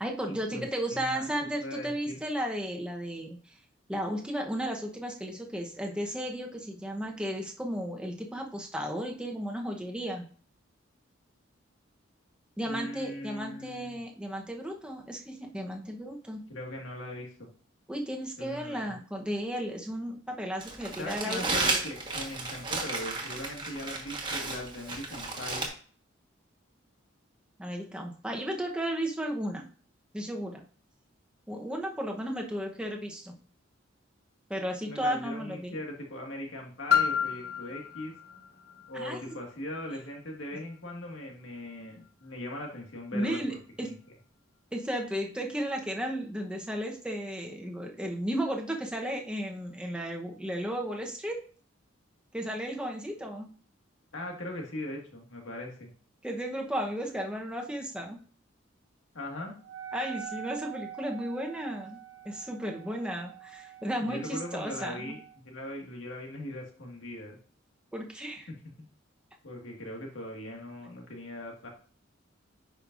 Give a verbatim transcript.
Ay, por Y Dios, sí que te pues sí, gusta más danza. Antes tú te súper viste la de, la de, la última, una de las últimas que él hizo que es, es de serio, que se llama, que es como, el tipo es apostador y tiene como una joyería. Diamante, diamante, mm, diamante bruto, es que diamante bruto. creo que no la he visto. Uy, tienes que Entonces no verla, sé. con- de él, es un papelazo que le tira ¿Sabes al una aire. serie que, que me encanta, pero seguramente ya la has visto? Las de American Pie. American Pie. Yo me tuve que haber visto alguna, estoy segura. U- Una por lo menos me tuve que haber visto, pero así Me todas no me parecieron las muy vi. chéveres, tipo American Pie o Proyecto X, o Ay, tipo así de adolescentes. De vez en cuando me, me, me llama la atención verlas, men, porque como es, que... esa proyecto aquí era la que era el- donde sale este, el, gor- el mismo gordito que sale en, en la de Wu- la de Lobo de Wall Street, que sale el jovencito, Ah, creo que sí, de hecho, me parece. que es de un grupo de amigos que arman una fiesta. Ajá. Ay, sí, no, esa película es muy buena, es súper buena, o sea, Yo muy recuerdo cuando la chistosa. vi, yo la vi, yo la vi medio a escondidas, ¿Por qué? porque creo que todavía no, no tenía edad.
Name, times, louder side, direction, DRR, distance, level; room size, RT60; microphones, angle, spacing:
voice 1, 0.0-3.4 3.9-10.2 12.6-16.4 17.9-21.4 27.6-29.7 30.1-30.6 31.5-33.3 34.5-35.8 38.9-39.2 43.1-43.9 44.7-51.4 52.3-53.5 56.2-58.2 59.9-62.0 62.2-65.1 67.9-68.5, equal, 5° right, 1 dB, 0.9 m, -34 dB
voice 2, 0.9-1.3 1.6-2.2 12.6-14.0 16.5-17.5 18.4-19.0 21.0-25.7 34.9-38.1 38.9-44.0 54.1-55.9 59.1-59.5 64.0-65.2 65.5-67.4 68.8-68.9 69.4-71.7, left 1 dB, 80° left, 1 dB, 1.9 m, -40 dB
Crumpling crinkling, 20.6-25.7, right 3 dB, 25° right, 1.3 m, -33 dB
Piano, 36.9-42.3 43.1-43.2, left 8 dB, 55° left, 1.0 m, -33 dB
Wind instrument woodwind instrument, 59.6-65.4, right 9 dB, 80° right, 1.0 m, -45 dB
9.8 x 5.2 x 2.6 m, 0.44 s
head